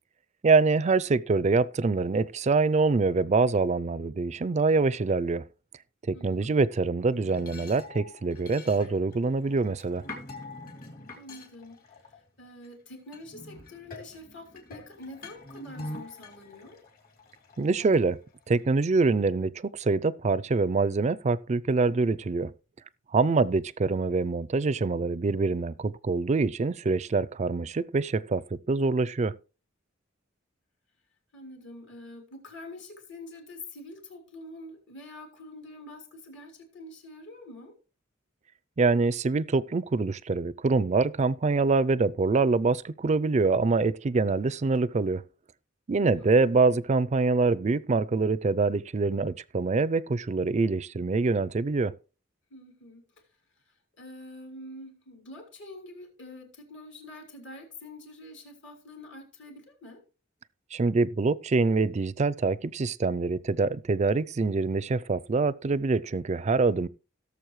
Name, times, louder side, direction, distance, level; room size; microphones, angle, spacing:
voice 1, 0.4-5.4 6.1-10.0 17.6-18.2 18.5-22.5 23.1-29.4 38.8-45.2 45.9-51.9 60.7-66.9, right 3 dB, 35° right, 0.4 m, -25 dB
voice 2, 6.1-6.5 11.1-12.0 12.4-16.8 31.3-37.8 46.0-46.4 52.5-53.0 53.7-60.0, left 1 dB, 65° left, 3.0 m, -46 dB
sound 1, 7.0-12.7 13.1-18.6, left 2 dB, 50° left, 2.8 m, -45 dB
17.5 x 6.9 x 3.1 m
head